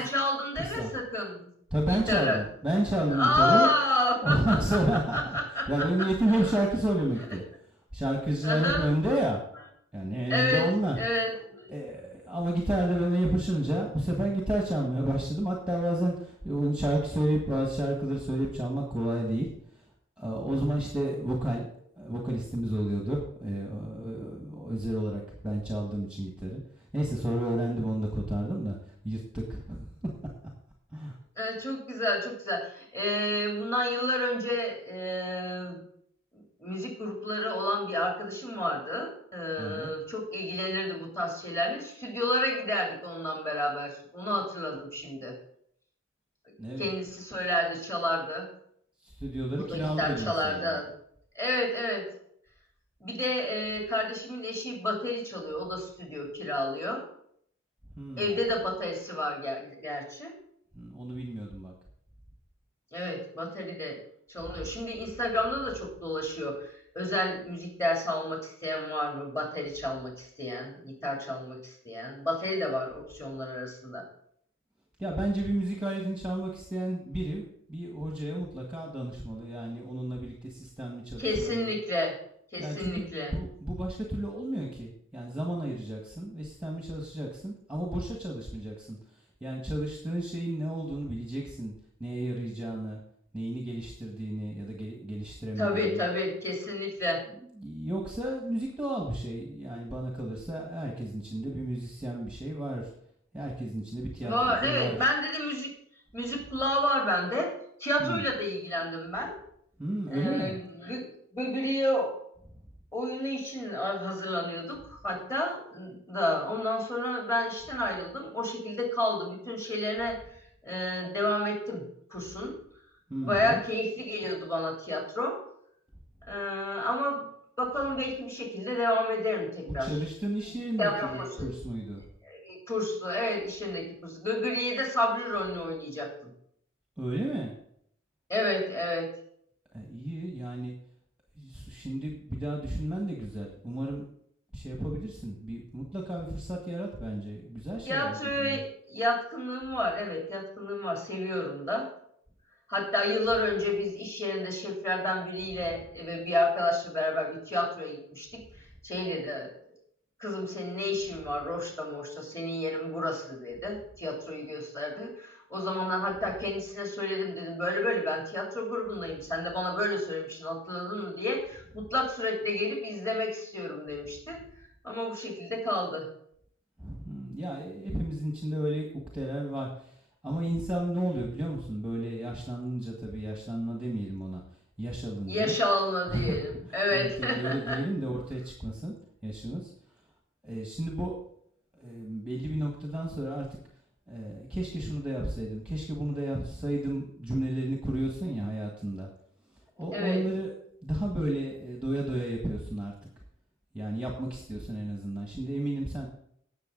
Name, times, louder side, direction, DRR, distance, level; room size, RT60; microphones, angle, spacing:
voice 1, 0.0-1.5 1.9-2.4 3.1-6.6 8.4-8.9 10.3-10.7 11.0-11.7 31.4-35.8 36.3-45.4 46.8-48.5 49.6-50.9 51.3-52.1 53.0-57.0 58.2-60.3 62.9-64.0 64.3-74.1 81.2-82.2 82.5-83.3 95.6-97.2 104.2-105.7 106.1-107.5 107.8-109.4 110.1-112.1 112.9-120.2 120.6-121.8 122.1-122.6 123.2-125.4 126.3-127.3 127.6-130.0 130.8-131.5 132.2-136.3 138.3-139.1 147.8-151.9 152.7-158.4 158.8-159.5 160.2-174.4 174.8-176.1 185.3-187.8 199.9-200.2, left 1 dB, 15° left, -1 dB, 3.1 m, -31 dB
voice 2, 0.5-0.9 1.7-3.7 4.2-7.4 7.9-9.4 9.9-11.0 11.7-19.5 20.2-21.7 22.0-26.6 26.9-28.8 29.0-29.9 30.9-31.1 39.6-39.9 46.6-46.9 49.2-50.8 58.0-58.4 60.7-61.7 64.6-64.7 75.0-81.7 82.6-89.0 89.4-91.7 92.0-93.0 93.3-96.0 97.3-102.8 103.3-105.0 108.0-108.2 109.8-110.5 123.1-123.6 129.6-132.0 137.0-137.5 139.7-140.7 141.4-144.1 144.5-148.6 155.6-155.7 166.3-166.4 176.8-178.9 179.1-179.7 180.2-184.4 184.8-185.6 186.1-188.9 189.2-189.7 190.4-191.1 191.8-193.5 194.1-199.1 199.8-200.5 200.8-202.9 203.7-206.1, right 1 dB, 5° right, -2 dB, 1.7 m, -32 dB
18.0 x 6.9 x 3.9 m, 0.68 s
head